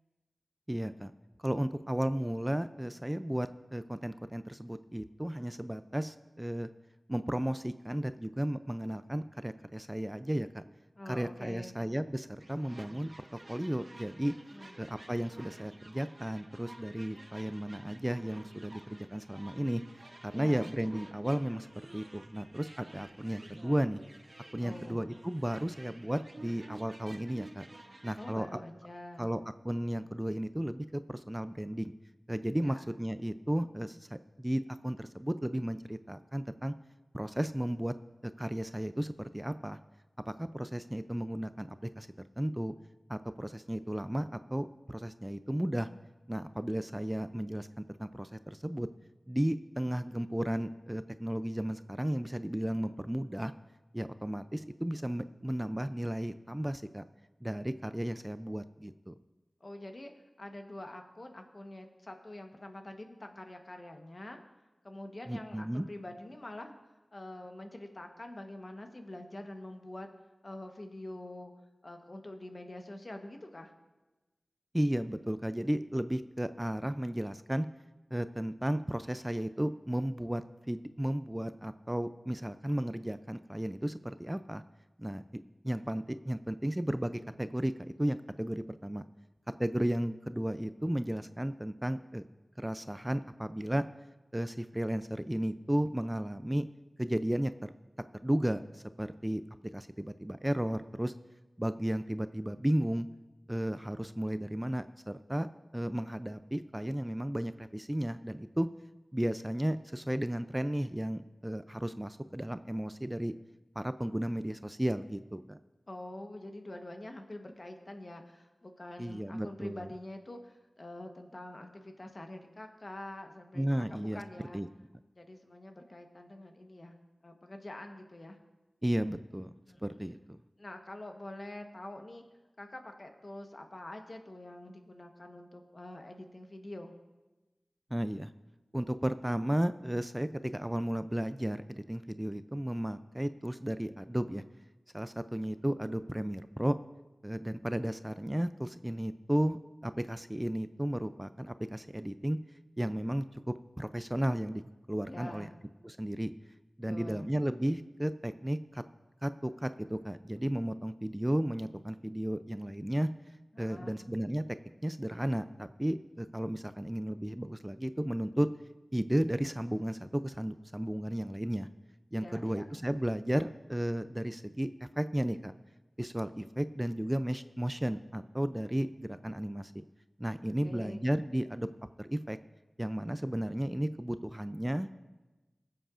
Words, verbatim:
Iya, Kak. Kalau untuk awal mula, eee, saya buat, eee, konten-konten tersebut itu hanya sebatas, eee, mempromosikan dan juga me mengenalkan karya-karya saya aja ya, Kak. Oh, Karya-karya oke. saya beserta membangun portofolio. Jadi, eee, apa yang sudah saya kerjakan, terus dari klien mana aja yang sudah dikerjakan selama ini. Karena ya branding awal memang seperti itu. Nah, terus ada akun yang kedua nih. Akun yang kedua Oh. itu baru saya buat di awal tahun ini ya, Kak. Nah, Oh, kalau baru ak aja. kalau akun yang kedua ini tuh lebih ke personal branding. Eee, jadi Ya. maksudnya itu, eee, sa di akun tersebut lebih menceritakan tentang proses membuat, eee, karya saya itu seperti apa. Apakah prosesnya itu menggunakan aplikasi tertentu, atau prosesnya itu lama, atau prosesnya itu mudah. Nah, apabila saya menjelaskan tentang proses tersebut, di tengah gempuran, eee, teknologi zaman sekarang yang bisa dibilang mempermudah, ya otomatis itu bisa me menambah nilai tambah sih, Kak, dari karya yang saya buat gitu. Oh, jadi ada dua akun, akunnya satu yang pertama tadi tentang karya-karyanya, kemudian yang akun Mhm. pribadi ini malah, eee, menceritakan bagaimana sih belajar dan membuat, eee, video, eee, untuk di media sosial, begitukah? Iya betul, Kak. Jadi lebih ke arah menjelaskan, eee, tentang proses saya itu membuat vid membuat atau misalkan mengerjakan klien itu seperti apa. Nah, i yang panti yang penting sih berbagi kategori, Kak, itu yang kategori pertama. Kategori yang kedua itu menjelaskan tentang, eee, keresahan apabila, eee, si freelancer ini tuh mengalami kejadian yang ter tak terduga, seperti aplikasi tiba-tiba error, terus bug yang tiba-tiba bingung, Eee, harus mulai dari mana, serta, eee, menghadapi klien yang memang banyak revisinya dan itu biasanya sesuai dengan tren nih yang, eee, harus masuk ke dalam emosi dari para pengguna media sosial gitu, Kak. Oh, jadi dua-duanya hampir berkaitan ya, bukan Iya akun betul. pribadinya itu, eee, tentang aktivitas sehari-hari Kakak, sampai Nah Kakak iya bukan ya? seperti itu, Kak. Jadi semuanya berkaitan dengan ini ya, eee, pekerjaan gitu ya? Iya betul, seperti Mhm. itu. Nah, kalau boleh tahu nih, Kakak pakai tools apa aja tuh yang digunakan untuk, eee, editing video? Ah, iya. Untuk pertama, eee, saya ketika awal mula belajar editing video itu memakai tools dari Adobe ya. Salah satunya itu Adobe Premiere Pro, eee, dan pada dasarnya tools ini tuh aplikasi ini tuh merupakan aplikasi editing yang memang cukup profesional yang dikeluarkan oleh Ya, Adobe sendiri. Dan di betul. dalamnya lebih ke teknik cut cut to cut gitu, Kak. Jadi memotong video, menyatukan video yang lainnya. Eee, dan Heeh. sebenarnya tekniknya sederhana, tapi, eee, kalau misalkan ingin lebih bagus lagi itu menuntut ide dari sambungan satu ke sandu sambungan yang lainnya. Yang Ya, kedua ya. itu saya belajar, eee, dari segi efeknya nih, Kak, visual effect dan juga mesh motion atau dari gerakan animasi. Nah, ini Oke. belajar di Adobe After Effects, yang mana sebenarnya ini kebutuhannya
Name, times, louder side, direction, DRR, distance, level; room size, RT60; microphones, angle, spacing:
voice 1, 0.7-1.1 1.4-6.7 7.1-10.6 11.1-13.1 13.5-14.3 14.8-19.8 20.2-21.7 21.9-24.0 24.5-27.6 28.0-28.5 29.2-29.4 29.6-31.9 32.3-34.0 34.4-36.7 37.1-37.9 38.2-39.8 40.3-42.1 42.4-42.7 43.1-45.9 46.3-48.9 49.3-53.5 53.9-57.0 57.4-59.1 65.3-65.8 74.7-77.7 78.1-84.6 85.0-87.7 88.0-89.0 89.6-92.2 92.6-93.8 94.3-96.6 97.0-97.5 98.2-99.4 99.7-101.1 101.6-103.1 103.5-105.5 105.7-108.7 109.1-113.3 113.8-115.6 119.0-119.9 123.6-124.2 124.5-124.7 128.8-129.5 129.8-130.2 137.9-138.3 138.7-144.4 144.9-146.8 147.2-152.4 152.8-154.6 154.9-155.5 155.8-156.3 156.8-158.8 159.2-163.1 163.6-164.4 164.8-168.5 168.9-171.7 172.1-175.5 176.0-179.8 180.2-181.7 182.0-182.4 182.8-184.9, right 1 dB, 15° right, 12 dB, 0.4 m, -34 dB
voice 2, 11.0-11.7 14.5-14.8 20.3-20.7 24.6-25.0 28.2-29.3 32.6-32.8 59.6-60.1 60.4-64.4 64.8-66.7 67.1-70.1 70.4-71.5 71.8-73.7 115.9-124.6 125.2-127.0 127.2-128.4 129.7-130.0 130.6-132.2 132.6-136.9 155.0-155.6 156.9-157.3 163.5-163.9 172.2-172.6 180.6-181.0, left 1 dB, 55° left, 4 dB, 1.1 m, -46 dB
sound 1, 12.4-28.3, right 2 dB, 60° right, 0.8 m, -52 dB
23.0 x 7.8 x 2.5 m, 1.1 s
wide cardioid pair, 40°, 0 cm